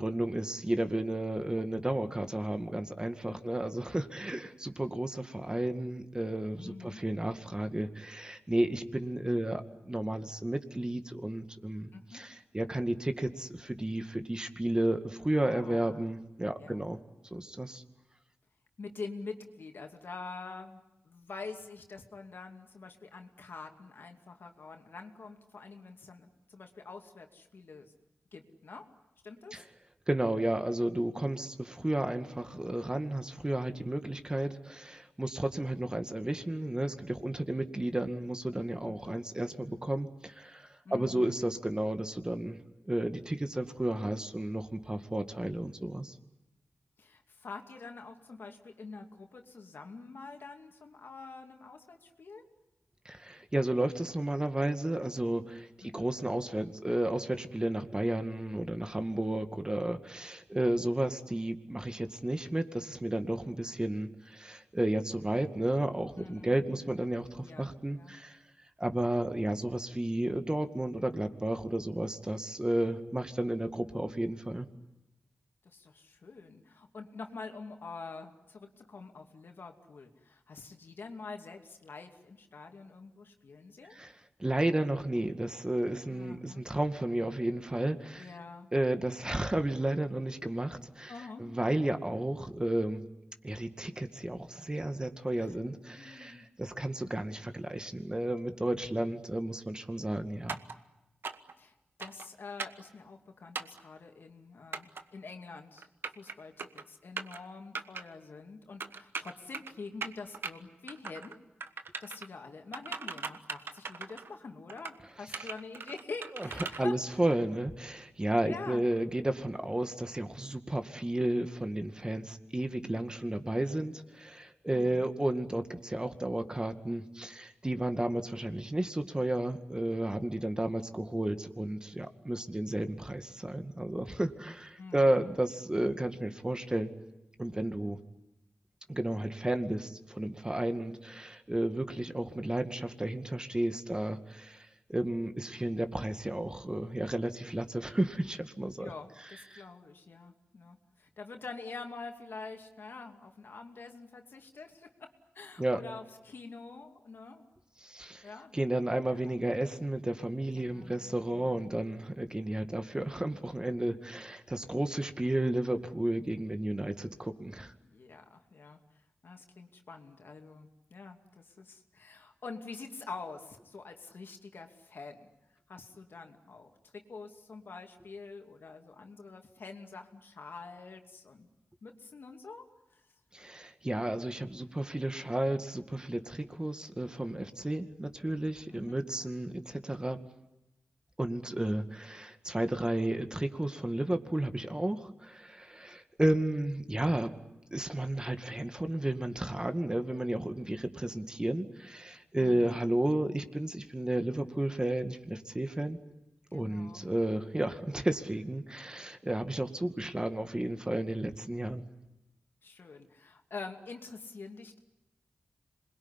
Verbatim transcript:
Gründung ist, jeder will 'ne äh, 'ne Dauerkarte haben, ganz einfach, ne? Also, super großer Verein, äh, super Mhm. viel Nachfrage. Ne, ich bin, äh, normales Mitglied und, ähm, Mhm. ja, kann die Tickets für die für die Spiele früher Ah, erwerben. Ja, ja. genau, so ist das. Mit dem Mitglied, also, da weiß ich, dass man dann zum Beispiel an Karten einfacher ran rankommt, vor allen Dingen, wenn's dann zum Beispiel Auswärtsspiele s gibt, ne? Stimmt das? Genau, ja, also, du kommst früher einfach, äh, ran, hast früher halt die Möglichkeit, musst trotzdem halt noch eins erwischen, ne? Es gibt ja auch unter den Mitgliedern musst du dann ja auch eins erst mal bekommen. Aber so Mhm. ist das genau, dass du dann, äh, die Tickets dann früher hast und noch 'n paar Vorteile und so was. Fahrt ihr dann auch zum Beispiel in 'ner Gruppe zusammen mal dann zum äh, 'nem Auswärtsspiel? Ja, so läuft das normalerweise. Also, die Mhm. großen Auswärts äh, Auswärtsspiele nach Bayern oder nach Hamburg oder, äh, so was, die mache ich jetzt nicht mit. Das ist mir dann doch 'n bisschen, äh, ja, zu weit, ne? Auch mit dem Geld Mhm. muss man dann ja auch drauf Ja, achten. ja. Aber ja, so was wie, äh, Dortmund oder Gladbach oder so was, das, äh, mache ich dann in der Gruppe auf jeden Fall. Das ist doch schön. Und noch mal, um, äh, zurückzukommen auf Liverpool. Hast du die denn mal selbst live im Stadion irgendwo spielen sehen? Leider noch nie. Das, äh, ist 'n ist 'n Aha. Traum von mir auf jeden Fall. Ja. Äh, das habe ich leider noch nicht gemacht, Aha. weil ja auch, ähm, ja, die Tickets ja auch sehr, sehr teuer sind. Mhm. Das kannst du gar nicht vergleichen, ne, mit Deutschland, äh, muss man schon sagen, ja. Das, äh, ist mir auch bekannt, dass grade in, äh in England Fußballtickets enorm teuer sind und trotzdem kriegen die das irgendwie hin, dass die da alle immer hingehen. Man fragt sich, wie die das machen, oder? Hast du da 'ne Idee? Alles voll, ne? Ja, ich, Ja. äh, gehe davon aus, dass ja auch super viel von den Fans ewig lang schon dabei sind. Äh, Mhm. und dort gibt's ja auch Dauerkarten. Die waren damals wahrscheinlich nicht so teuer, äh, haben die dann damals geholt und, ja, müssen denselben Preis zahlen. Also, da Mhm. das, äh, kann ich mir vorstellen. Und wenn du, genau, halt Fan bist von 'nem Verein und, äh, wirklich auch mit Leidenschaft dahinter stehst, da, ähm, ist vielen der Preis ja auch, äh, ja, relativ Latte, würde ich einfach mal sagen. Ja, das glaube ich, ja, ne? Da wird dann eher mal vielleicht, na ja, auf 'n Abendessen verzichtet Ja. oder aufs Kino, ne? Ja. Gehen dann einmal weniger essen mit der Familie im Restaurant und Mhm. dann, äh, gehen die halt dafür am Wochenende das große Spiel Liverpool gegen Man United gucken. Ja, ja. Das klingt spannend. Also, ja, das ist und wie sieht's aus, so als richtiger Fan? Hast du dann auch Trikots zum Beispiel oder so andere Fansachen, Schals und Mützen und so? Ja, also, ich habe super viele Schals, super viele Trikots, äh, vom FC natürlich, äh, Mhm. Mützen et cetera. Und, äh, zwei, drei Trikots von Liverpool habe ich auch. Ähm, ja, ist man halt Fan von, will man tragen, ne? Will man ja auch irgendwie repräsentieren. Äh, Mhm. hallo, ich bin's, ich bin der Liverpool-Fan, ich bin FC-Fan. Und, Genau. äh, ja, deswegen, äh, habe ich auch zugeschlagen auf jeden Fall in den letzten Jahren. Schön. Ähm, interessieren dich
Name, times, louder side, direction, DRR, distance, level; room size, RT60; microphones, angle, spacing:
voice 1, 0.0-17.0 17.3-17.8 29.5-29.6 30.1-42.6 42.8-46.1 53.1-68.4 68.8-74.7 83.9-84.1 84.4-88.3 88.7-91.1 91.4-93.0 93.4-100.6 116.4-116.5 116.8-136.9 137.4-138.0 138.9-148.9 149.5-149.6 155.6-155.8 157.8-167.7 183.3-190.2 191.2-197.3 197.7-206.0 206.5-211.8, right 1 dB, 20° right, 7 dB, 2.1 m, -32 dB
voice 2, 6.6-7.0 11.9-12.3 15.5-16.1 16.6-16.9 18.8-27.9 28.3-28.9 29.2-29.6 38.8-39.2 40.8-41.3 47.0-52.5 55.8-56.1 66.2-66.9 67.4-68.2 75.6-84.0 86.1-86.6 88.2-88.7 91.1-91.6 95.3-95.5 96.0-96.5 98.8-99.1 101.6-111.4 112.0-117.3 118.4-118.8 124.7-125.1 134.8-135.3 148.8-157.4 158.2-158.5 159.0-159.3 160.5-161.7 167.8-168.8 169.2-175.3 175.7-181.5 181.8-182.7 182.9-183.0 188.7-189.0 202.4-202.8 206.5-207.1 212.6-214.8, left 4 dB, 70° left, 4 dB, 2.6 m, -46 dB
sound 1, 100.5-100.8 101.2-101.5 102.0-102.3 102.6-102.8 103.6-103.8 104.7-105.0 105.8-106.3 106.6-106.8 107.2-107.4 107.8-108.0 108.8-109.7 110.0-110.5 110.9-111.4 111.6-112.3 112.7-114.3 114.7-115.0 115.3-116.8, right 5 dB, 75° right, 1.4 m, -39 dB
27.0 x 21.5 x 9.9 m, 0.95 s
cardioid pair, 55°, 4 cm